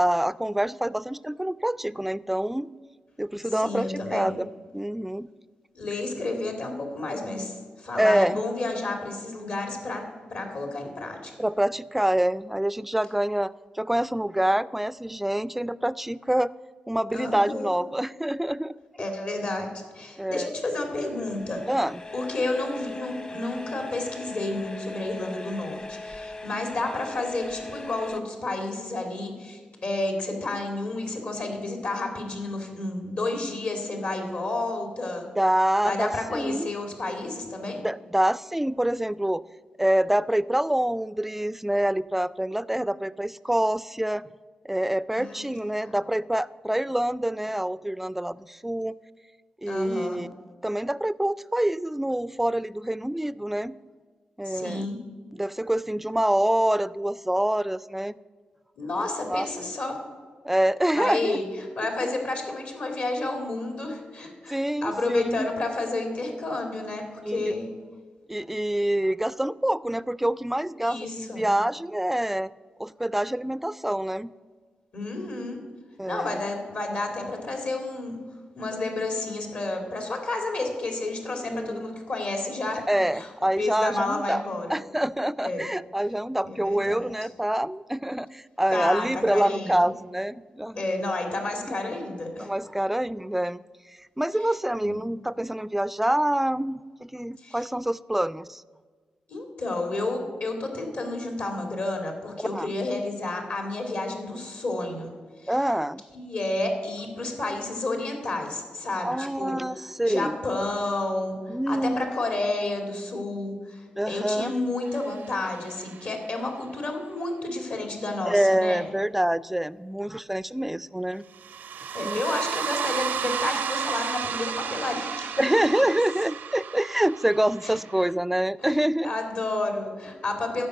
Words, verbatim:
a, a conversa faz bastante tempo que eu não pratico, né? Então eu preciso dar uma Sim, eu praticada. também. Uhum. Ler e escrever até um pouco mais, mas falar é É, bom viajar para esses lugares para colocar em prática. para praticar, é. Aí a gente já ganha, já conhece um lugar, conhece gente, ainda pratica uma habilidade Aham, nova. é verdade. Deixa eu É. te fazer uma pergunta, Ah, porque eu não vi, nu- nunca pesquisei muito sobre a Irlanda do Norte, mas dá para fazer tipo igual os outros países ali, é, que você tá em um e que você consegue visitar rapidinho, no, em dois dias você vai e volta. dá, Vai dá dar para sim. conhecer outros países também? Dá, dá sim, por exemplo, é, dá para ir para Londres, né, ali para Inglaterra, dá para ir para Escócia, é, é pertinho, né? Dá para ir para Irlanda, né, a outra Irlanda lá do Sul, Aham. e também dá para ir para outros países no fora ali do Reino Unido, né? Sim. Deve ser coisa assim de uma hora, duas horas, né? No Nossa, pensa máximo. só. É, Vai, vai fazer praticamente uma viagem ao mundo, sim, sim. aproveitando para fazer o intercâmbio, né? E, Porque e, e gastando pouco, né? Porque o que mais gasta assim, em isso. viagem é hospedagem e alimentação, né? Uhum. Não, vai dar, vai dar até para trazer um- umas lembrancinhas para para sua casa mesmo, porque se eles trouxerem para todo mundo que conhece já, É, o aí peso já, da já mala não vai dá. embora. É, Aí já não dá, é porque o euro, né, verdade. tá. A, a Tá, tá Libra lá no caso, carinho. né? Já É, não, aí tá mais caro ainda. tá mais cara ainda. É. Mas e você, amigo? Não tá pensando em viajar? Que que- quais são os seus planos? Então, eu, eu tô tentando juntar uma grana porque eu Ah, queria realizar a minha viagem do sonho, ah, que é ir para os países orientais, sabe? ah, Tipo, sei. Japão, até Hum, para Coreia do Sul. Eu tinha aham. muita vontade, assim, porque é é uma cultura muito diferente da nossa, É né? verdade, é muito diferente mesmo, né? É, eu acho que eu gastaria metade do meu salário na primeira papelaria de tudo que eu fiz. Você gosta dessas coisas, né? Adoro. A papelaria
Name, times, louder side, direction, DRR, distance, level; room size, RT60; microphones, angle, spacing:
voice 1, 0.0-2.7 3.2-5.3 8.0-8.4 11.4-16.5 16.9-18.8 20.2-20.5 21.7-22.0 35.4-36.7 37.8-39.4 39.8-44.3 44.6-49.0 49.6-50.3 50.6-53.8 54.4-54.9 55.3-58.2 58.9-59.0 59.3-59.5 60.4-61.4 64.5-65.5 67.2-67.5 68.3-72.5 72.8-74.3 76.0-76.4 81.4-81.9 82.9-84.4 84.7-90.8 92.4-93.6 94.2-98.6 102.4-102.7 105.5-106.0 109.0-110.4 111.5-112.2 114.0-114.5 118.3-121.2 122.0-122.2 125.4-129.1, right 1 dB, 5° right, 18 dB, 0.3 m, -26 dB
voice 2, 3.6-4.3 5.7-10.0 10.3-11.3 17.1-17.8 19.0-19.7 19.9-21.9 22.1-35.2 35.8-37.8 45.1-45.5 49.7-50.2 54.4-55.0 58.8-60.0 60.9-61.4 61.8-67.7 70.8-71.4 74.9-75.6 76.1-78.2 78.6-82.8 83.1-83.3 83.6-84.7 85.4-85.6 86.4-87.0 88.7-89.8 90.7-92.5 94.8-95.0 97.4-97.6 99.3-105.1 105.4-105.5 106.1-118.9 121.9-125.5 127.6-127.8 128.6-128.8 129.0-130.7, left 2 dB, 70° left, 3 dB, 2.3 m, -31 dB
sound 1, 20.6-28.2, left 2 dB, 35° left, 0.9 m, -40 dB
sound 2, 115.0-116.1 121.3-128.1, right 7 dB, 90° right, 0.6 m, -33 dB
13.0 x 5.2 x 7.8 m, 1.5 s
cardioid pair, 70°, 3 cm